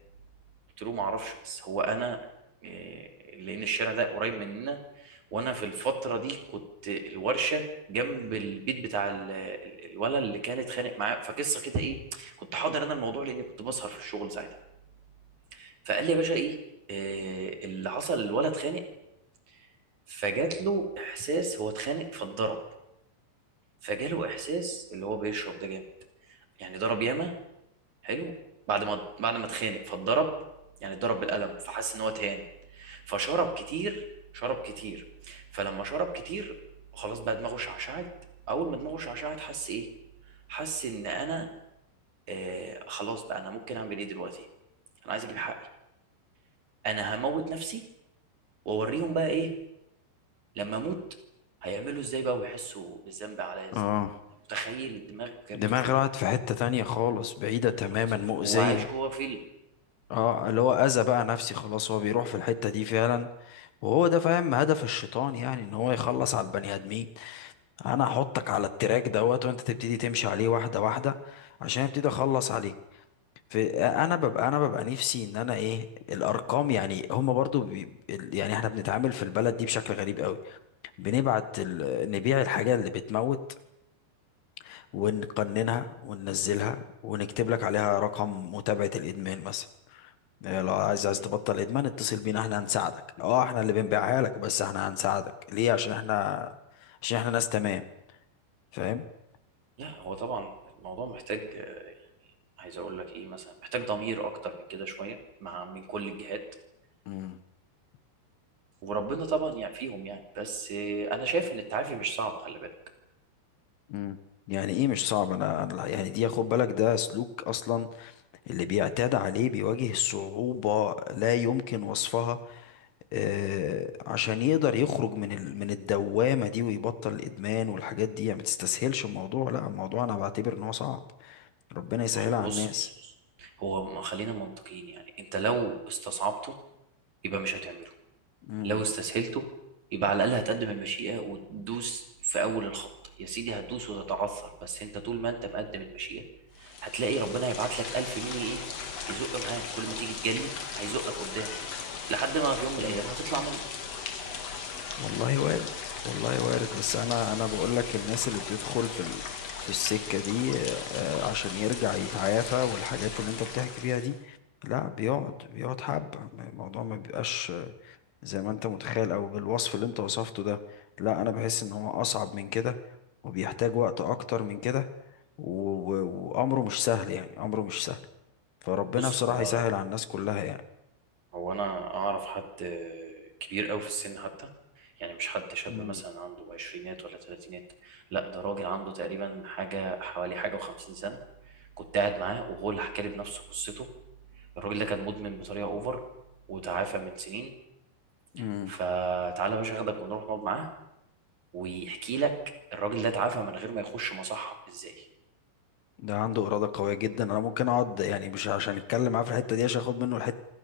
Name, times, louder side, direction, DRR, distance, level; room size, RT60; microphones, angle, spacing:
voice 1, 0.8-2.2 2.6-14.5 15.5-16.6 16.9-18.8 19.6-19.7 20.1-22.6 23.8-25.8 26.6-27.3 28.0-28.3 28.7-30.3 30.8-32.4 32.7-34.0 34.3-36.5 36.9-38.1 38.5-39.9 40.5-41.5 42.3-44.5 45.0-45.6 46.8-47.8 48.7-49.5 50.6-51.0 51.6-53.8 54.5-55.6 55.8-55.9 58.4-59.4 91.1-91.3 99.8-100.5 100.8-101.9 102.6-106.4 108.8-112.7 132.1-132.9 133.4-136.6 137.2-137.9 138.6-139.5 139.9-142.9 143.2-146.2 146.6-148.6 149.1-151.5 152.1-153.6 179.0-179.6 181.3-184.5 184.8-191.2 191.6-193.9 194.6-196.0 196.5-197.5 198.4-200.7 201.5-202.4 202.7-205.1, right 4 dB, 45° right, 6 dB, 3.9 m, -32 dB
voice 2, 53.7-54.2 55.5-58.9 60.1-67.5 67.8-72.7 73.5-80.6 81.0-83.4 84.6-89.7 89.9-90.1 90.4-96.5 96.8-97.8 98.7-99.1 107.1-107.4 113.9-114.2 114.5-118.1 118.5-122.8 123.1-131.5 131.7-132.9 138.5-138.8 152.8-153.0 155.0-164.4 164.6-168.0 168.2-172.8 173.2-174.9 175.4-178.0 178.6-180.6 185.7-186.0 198.4-198.7 206.0-210.4, left 11 dB, 80° left, 13 dB, 3.9 m, -29 dB
sound 1, 146.5-164.2, left 6 dB, 45° left, 2.6 m, -38 dB
27.0 x 25.5 x 7.1 m, 0.83 s
omnidirectional pair, 5.5 m